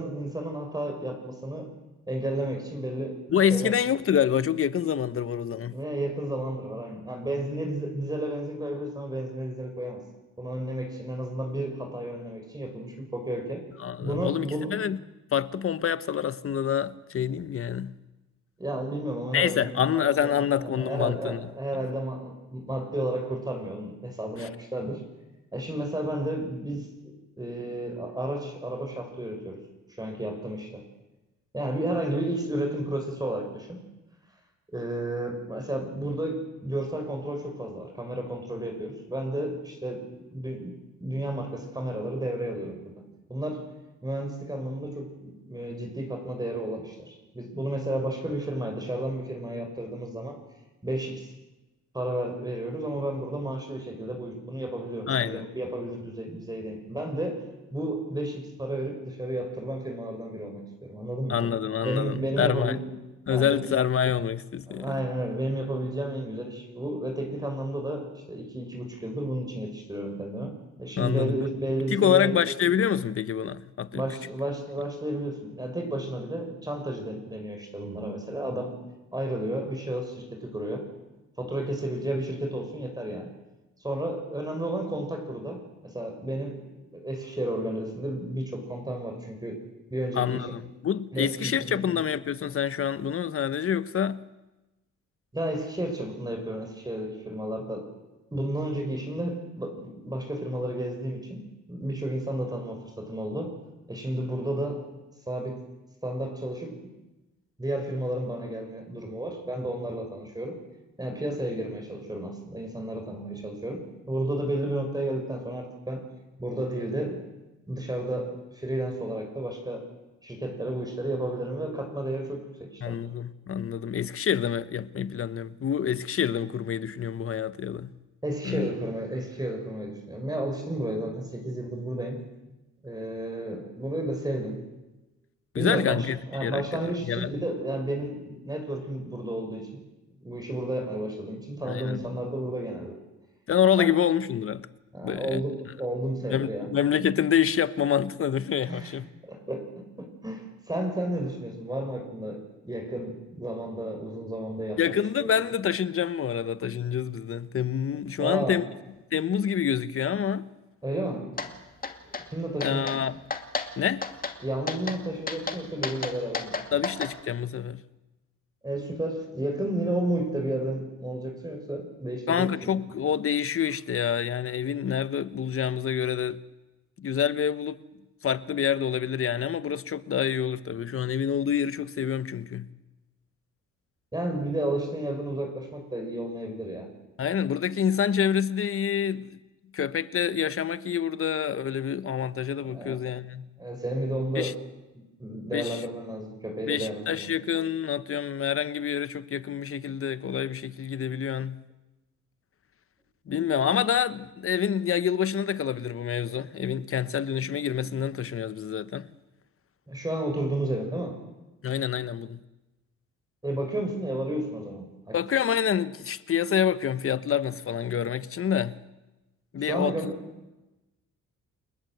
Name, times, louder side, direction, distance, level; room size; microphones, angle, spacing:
voice 1, 0.0-1.7 2.1-3.2 3.5-3.7 5.7-10.0 10.4-13.6 14.0-14.7 18.6-25.0 25.5-29.6 30.0-30.8 31.5-33.8 34.7-40.7 41.0-42.9 43.3-43.7 44.0-50.4 50.8-51.3 51.9-57.4 57.7-61.4 61.8-62.9 63.3-63.7 64.7-72.4 73.9-78.8 79.1-80.9 81.4-83.3 83.8-89.6 89.9-90.4 91.1-91.9 95.3-97.9 98.3-103.5 103.9-104.9 105.3-105.6 106.0-106.7 107.6-110.6 111.0-116.1 116.4-117.2 117.7-119.8 120.2-123.0 128.2-132.2 132.8-134.6 135.6-139.8 140.2-143.0 143.8-143.9 144.9-146.7 148.7-148.9 149.3-154.9 155.2-155.4 158.2-158.6 160.8-161.3 162.3-163.0 164.4-166.8 168.6-172.7 184.1-186.9 192.7-193.0 193.6-194.6 194.9-197.4 209.9-211.2 213.4-215.2 219.6-220.2, right 1 dB, 15° right, 6.6 m, -32 dB
voice 2, 3.3-5.7 13.8-15.0 15.3-17.9 19.3-21.4 24.4-24.5 55.1-55.5 61.3-62.8 63.3-65.1 71.0-71.4 71.9-74.0 90.2-94.2 122.8-127.9 128.4-128.7 135.5-137.3 141.7-142.0 143.5-144.7 145.0-145.4 146.3-149.1 154.8-158.6 159.1-160.5 162.6-163.2 163.8-164.0 166.7-167.8 172.3-176.4 177.0-177.8 178.2-182.7 187.2-189.4 189.7-193.5 194.3-194.5 195.5-195.8 196.7-201.6 203.3-209.1 211.6-212.4 215.1-218.8 219.5-220.1, left 8 dB, 45° left, 1.2 m, -27 dB
sound 1, 161.4-161.5 161.8-162.2 162.6-163.0 163.3-163.7 164.0-164.4 164.7-165.0 165.3-167.1, left 4 dB, 30° left, 2.4 m, -32 dB
30.0 x 19.5 x 8.1 m
cardioid pair, 90°, 30 cm